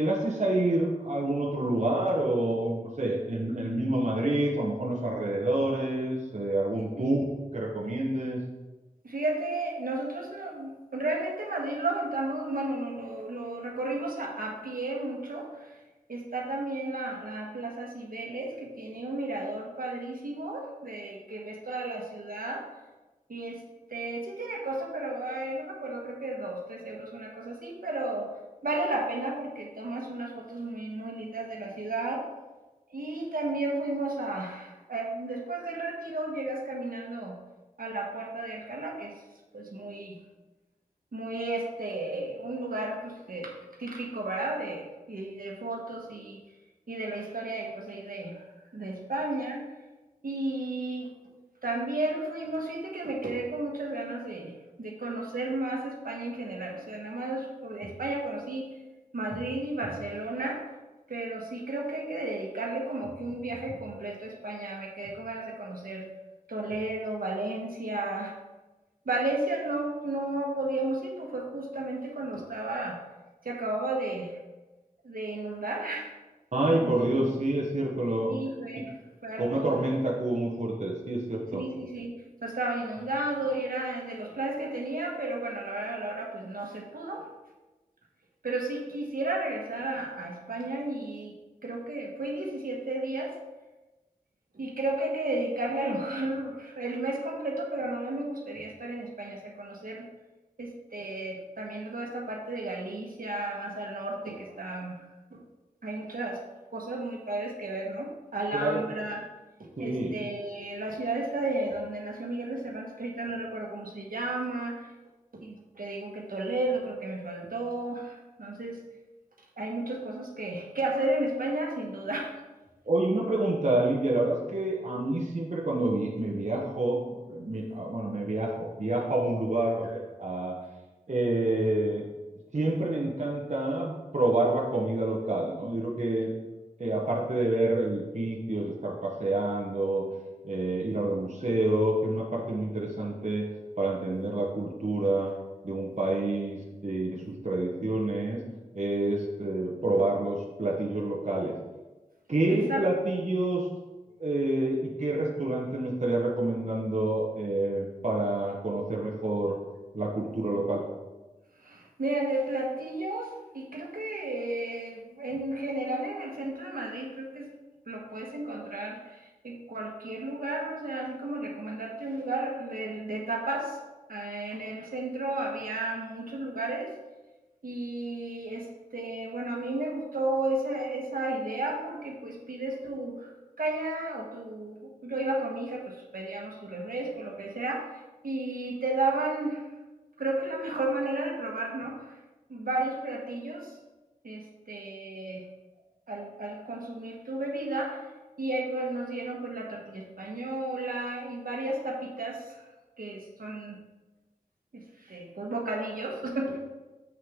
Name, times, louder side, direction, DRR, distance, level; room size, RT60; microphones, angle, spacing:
voice 1, 0.0-7.2 7.5-8.4 76.5-78.4 79.4-81.6 108.5-108.8 109.8-110.2 122.9-130.6 131.1-132.0 132.5-136.3 136.8-140.0 140.4-143.5 143.8-145.3 145.6-148.4 148.7-151.5 152.3-153.7 154.2-159.6 159.9-160.8, right 2 dB, 55° right, -2 dB, 1.1 m, -28 dB
voice 2, 9.0-15.8 16.1-22.6 23.3-23.6 23.9-28.3 28.6-32.2 32.9-37.3 37.8-39.2 39.5-40.2 41.1-46.4 46.9-48.4 48.7-49.6 50.2-58.7 59.1-60.6 61.1-66.1 66.5-68.3 69.0-73.0 73.4-74.4 75.0-76.1 76.8-77.1 78.2-78.9 79.2-79.8 81.5-82.1 82.4-87.3 88.4-91.3 91.6-93.3 94.5-100.1 100.6-105.0 105.3-105.4 105.8-106.4 106.7-109.2 109.6-114.9 115.4-118.8 119.6-122.4 152.5-152.8 161.6-167.5 167.9-173.8 174.1-176.9 177.6-183.3 183.6-189.7 190.2-192.2 192.5-193.7 194.2-195.4 196.1-198.1 198.4-202.6 203.0-203.8 204.7-206.6, right 2 dB, 75° right, 0 dB, 1.4 m, -33 dB
7.5 x 6.6 x 3.6 m, 1.1 s
wide cardioid pair, 60°, 15 cm